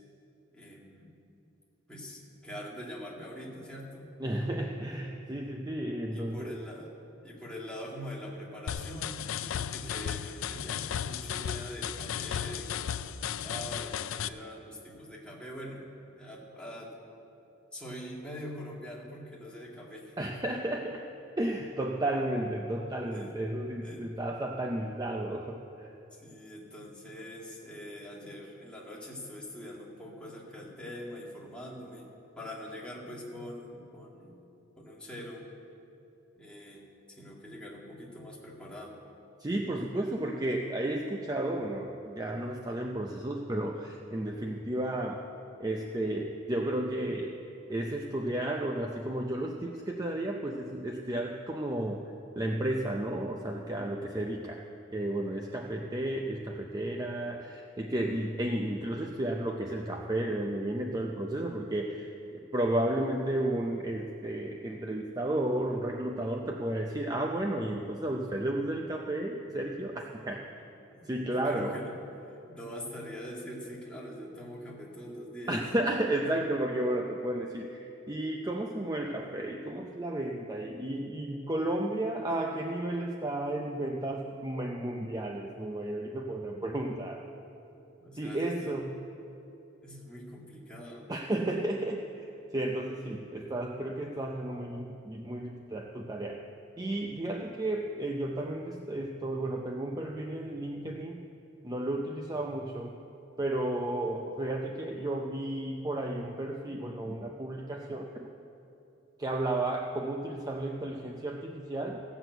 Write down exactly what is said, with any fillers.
em, pues quedaron de llamarme ahorita, ¿cierto? Sí, sí, sí, y Y por entonces, el lado, y por el lado como de la preparación, de que yo no tenía mucha idea del café, de cómo se preparaba, de cuáles eran los tipos de café. Bueno, a- a- soy medio colombiano porque no sé de café. totalmente, totalmente, eso sí Eh, está satanizado. Sí, entonces eh, ayer en la noche estuve estudiando un poco acerca del tema, informándome, para no llegar pues con, con, con un cero, eh, sino que llegar un poquito más preparado. Sí, por supuesto, porque he escuchado, bueno, ya no he estado en procesos, pero en definitiva, este, yo creo que es estudiar, o así como yo los tips que te daría, pues es estudiar como la empresa, ¿no? O sea, que a lo que se dedica, que bueno, es cafete, es cafetera, y que, y- e incluso estudiar lo que es el café, de dónde viene todo el proceso, porque probablemente un este, entrevistador, un reclutador te puede decir, ah, bueno, y entonces a usted le gusta el café, Sergio. Sí, Espero que claro. no. No bastaría decir, sí, claro, yo tomo café todos los días. Exacto, porque bueno, te pueden decir, ¿y cómo se mueve el café? ¿Y cómo es la venta? ¿Y, y Colombia a qué nivel está en ventas mun- mundiales? Me voy a me ponen a preguntar. O Sí, sea, eso está, eso. eso es muy complicado. Sí, entonces sí, estás, creo que estás haciendo muy, muy bien tu, ta- tu tarea. Y fíjate que eh, yo también est- estoy, bueno, tengo un perfil en LinkedIn, no lo he utilizado mucho, pero fíjate que yo vi por ahí un perfil, bueno, una publicación que hablaba cómo utilizar la inteligencia artificial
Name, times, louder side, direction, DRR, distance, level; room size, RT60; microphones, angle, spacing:
voice 1, 0.5-1.2 1.9-4.1 6.1-6.9 7.2-15.8 16.2-16.9 17.7-20.3 23.1-23.3 23.8-24.1 26.1-32.1 32.4-34.4 34.8-35.4 36.4-36.9 37.2-39.0 70.9-71.0 71.3-71.9 72.5-75.6 88.0-88.7 89.8-91.1, equal, 5° left, -5 dB, 2.0 m, -43 dB
voice 2, 4.2-6.6 20.2-21.1 21.4-25.9 39.4-45.2 45.6-47.4 47.7-52.0 52.4-54.6 54.9-70.4 71.0-71.8 75.5-87.2 88.2-88.9 91.1-96.4 96.8-101.2 101.6-102.9 103.4-108.3 109.2-112.0, right 1 dB, 20° right, 1 dB, 0.6 m, -33 dB
sound 1, 8.7-14.3, left 8 dB, 90° left, 0.4 m, -35 dB
15.5 x 6.1 x 7.9 m, 2.8 s
head